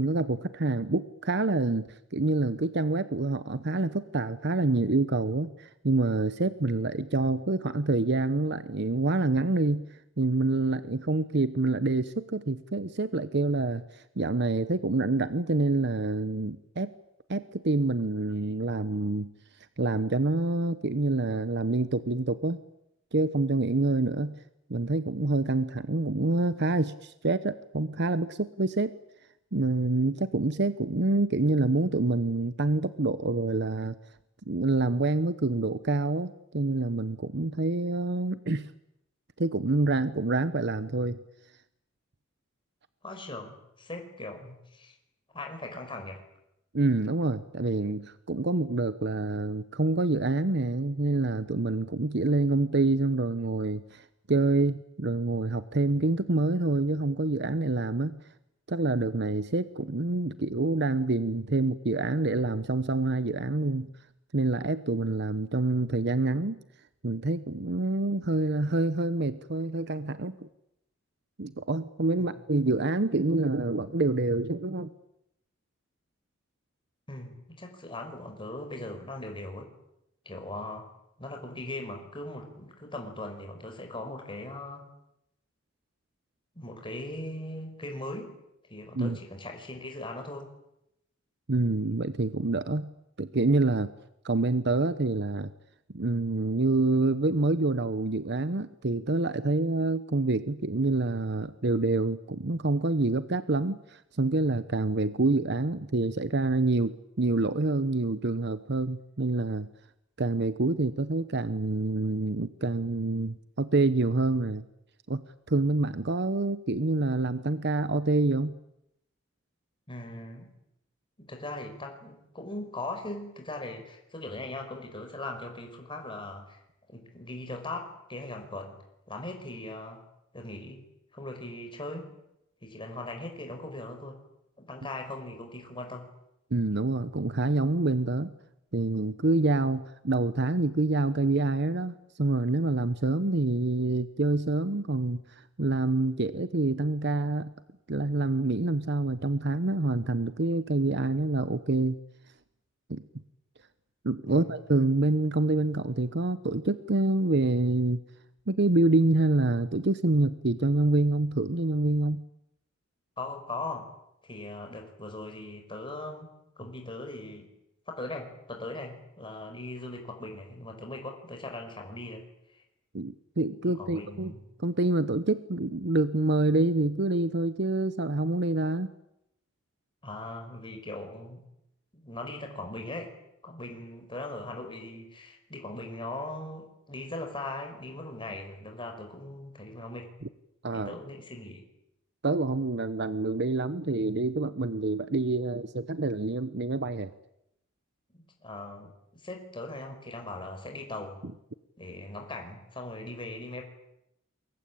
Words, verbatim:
Có gặp một khách hàng book khá là kiểu như là cái trang web của họ khá là phức tạp, khá là nhiều yêu cầu á, nhưng mà sếp mình lại cho cái khoảng thời gian nó lại quá là ngắn đi, thì mình lại không kịp, mình lại đề xuất á, thì sếp lại kêu là dạo này thấy cũng rảnh rảnh cho nên là ép ép cái team mình làm làm cho nó kiểu như là làm liên tục liên tục á, chứ không cho nghỉ ngơi nữa. Mình thấy cũng hơi căng thẳng, cũng khá là stress á, cũng khá là bức xúc với sếp. Chắc cũng sếp cũng kiểu như là muốn tụi mình tăng tốc độ rồi là làm quen với cường độ cao á, cho nên là mình cũng thấy thấy cũng ráng cũng ráng phải làm thôi. Ôi trưởng, sếp kiểu ai cũng phải căng thẳng nhỉ? Ừ đúng rồi, tại vì cũng có một đợt là không có dự án nè, nên là tụi mình cũng chỉ lên công ty xong rồi ngồi chơi, rồi ngồi học thêm kiến thức mới thôi, chứ không có dự án để làm á. Chắc là đợt này sếp cũng kiểu đang tìm thêm một dự án để làm song song hai dự án luôn, nên là ép tụi mình làm trong thời gian ngắn. Mình thấy cũng hơi hơi hơi mệt thôi, hơi căng thẳng. Ủa, không biết bạn thì dự án kiểu như là vẫn đều đều chứ đúng không? Ừ, chắc dự án của bọn tớ bây giờ cũng đang đều đều ấy. Kiểu ờ, nó là công ty game mà cứ một cứ tầm một tuần thì bọn tớ sẽ có một cái ờ, một cái game mới thì bọn tớ Ừ. chỉ cần chạy trên cái dự án đó thôi. Ừ, vậy thì cũng đỡ. Tự kiểu như là còn bên tớ thì là ừm, như với mới vô đầu dự án á, thì tớ lại thấy ờ, công việc nó kiểu như là đều đều, cũng không có gì gấp gáp lắm. Xong cái là càng về cuối dự án thì xảy ra nhiều nhiều lỗi hơn, nhiều trường hợp hơn, nên là càng về cuối thì tớ thấy càng càng o tê nhiều hơn rồi. Ủa, thường bên bạn có kiểu như là làm tăng ca o tê gì không? Ừ, thực ra thì ta cũng cũng có chứ. Thực ra thì giống kiểu thế này nhá, công ty tớ sẽ làm theo cái phương pháp là ghi theo task kế hoạch hàng tuần, làm hết thì ờ, được nghỉ, không được thì chơi, thì chỉ cần hoàn thành hết cái đống công việc đó thôi. Tăng ca hay không thì công ty không quan tâm. Ừ, đúng rồi, cũng khá giống bên tớ. Thì cứ giao đầu tháng thì cứ giao ca pê i đó, đó xong rồi nếu mà làm sớm thì chơi sớm, còn làm trễ thì tăng ca, là làm miễn làm sao mà trong tháng nó hoàn thành được cái ca pê i đó là ok. Ừ. Ủa, vậy thường bên công ty bên cậu thì có tổ chức ờ, về mấy cái building hay là tổ chức sinh nhật gì cho nhân viên không, thưởng cho nhân viên không? có có thì ờ, đợt vừa rồi thì tớ công ty tớ thì sắp tới này, tuần tới này là đi du lịch Quảng Bình này, nhưng mà tớ mệt quá, tớ chắc đang chẳng muốn đi đấy. Thì, cứ, thì Quảng công, Bình. công ty mà tổ chức được mời đi thì cứ đi thôi chứ sao lại không muốn đi ta? À, vì kiểu nó đi tận Quảng Bình ấy. Quảng Bình tớ đang ở Hà Nội thì đi Quảng Bình nó đi rất là xa ấy, đi mất một ngày rồi, đâm ra tớ cũng thấy nó mệt, thì tớ À, cũng định xin nghỉ. tới còn không rành, rành đường đi lắm thì đi với bạn mình thì phải đi ờ, xe khách hay là đi, đi máy bay hả? Ờ, sếp tớ này thì đang bảo là sẽ đi tàu để ngắm cảnh xong rồi đi về đi máy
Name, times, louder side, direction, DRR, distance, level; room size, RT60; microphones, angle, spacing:
voice 1, 0.0-9.8 10.2-16.9 17.3-19.3 19.8-22.6 23.1-24.3 24.7-28.9 29.5-33.9 34.5-38.7 39.4-41.2 46.7-58.2 58.7-63.9 64.3-66.6 67.0-70.5 71.4-74.9 89.0-89.2 91.5-92.9 93.2-93.9 94.2-95.5 95.9-109.7 110.2-114.6 115.1-115.2 115.5-118.5 136.5-138.3 138.7-145.2 145.6-147.5 147.9-152.0 152.9-153.0 154.0-158.0 158.5-162.2 172.9-174.3 174.6-178.9 190.6-190.9 192.2-197.1, right 2 dB, 60° right, 13 dB, 1.0 m, -27 dB
voice 2, 43.0-45.0 45.3-46.2 72.2-72.4 77.1-79.7 80.3-80.9 81.2-84.9 86.6-88.3 88.7-90.5 119.9-120.5 121.2-126.6 126.9-128.8 129.1-130.0 130.3-130.8 131.1-132.1 132.6-134.2 134.6-136.1 154.3-154.5 163.2-163.8 164.2-167.5 167.9-172.2 172.5-172.6 173.6-174.4 180.0-181.4 182.0-183.1 183.4-190.1 190.7-191.6 198.1-198.9 199.2-201.2 201.8-203.6, left 2 dB, 25° left, 4 dB, 5.2 m, -39 dB
28.5 x 23.0 x 8.7 m, 0.82 s
head